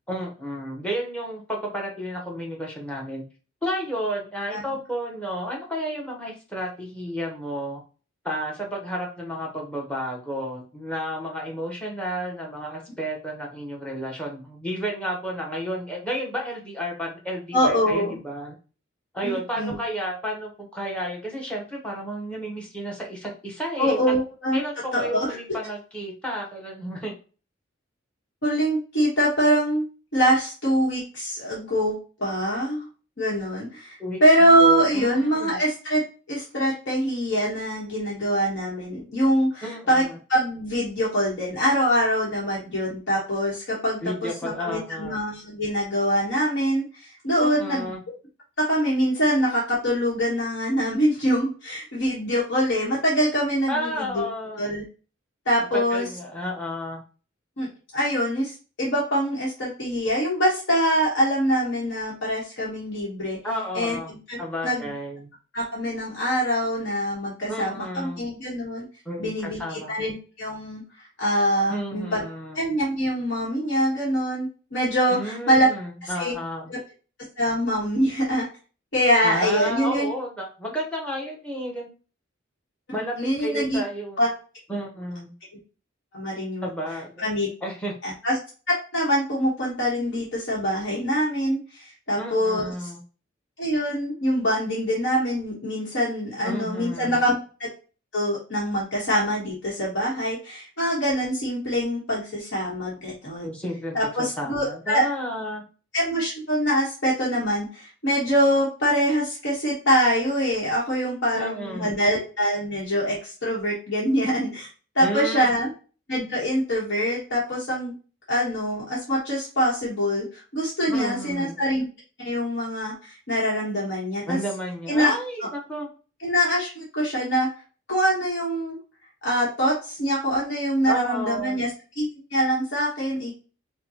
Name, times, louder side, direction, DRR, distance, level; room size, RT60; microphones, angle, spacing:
voice 1, 0.1-3.2 3.6-7.8 8.2-18.5 19.1-24.2 24.5-27.1 34.0-34.2 34.6-35.6 39.6-40.2 44.0-45.2 47.4-48.0 53.7-54.6 55.7-57.0 63.4-64.1 64.4-65.3 67.5-68.2 69.0-70.1 71.7-72.7 75.1-76.7 79.2-81.9 82.9-83.2 83.4-84.2 84.7-85.3 86.6-87.2 87.6-87.9 92.2-93.0 96.4-97.2 103.4-105.6 111.3-111.9 115.0-115.5 120.9-121.6 124.3-125.9 130.9-131.6, equal, 5° left, 0 dB, 1.0 m, -32 dB
voice 2, 17.5-18.2 19.2-19.7 23.8-24.6 24.9-25.3 28.4-29.8 30.1-32.9 33.2-33.9 34.2-36.0 36.3-40.0 40.3-47.9 48.6-54.2 54.6-54.8 55.5-56.0 57.6-57.7 57.9-63.4 63.7-64.9 65.5-68.8 69.2-70.8 71.2-72.2 72.5-75.7 76.0-76.3 76.7-76.8 77.4-78.5 78.9-80.1 83.2-83.8 84.2-84.3 86.1-86.7 87.2-87.5 88.0-88.4 88.9-92.9 93.6-97.4 98.1-103.5 103.9-105.0 105.9-114.7 114.9-115.7 116.1-117.9 118.3-121.9 122.2-122.9 123.3-124.4 124.9-125.1 126.2-127.5 127.9-128.8 129.2-131.7 132.0-133.3, equal, 65° left, -5 dB, 1.2 m, -24 dB
5.0 x 2.3 x 2.8 m, 0.35 s
head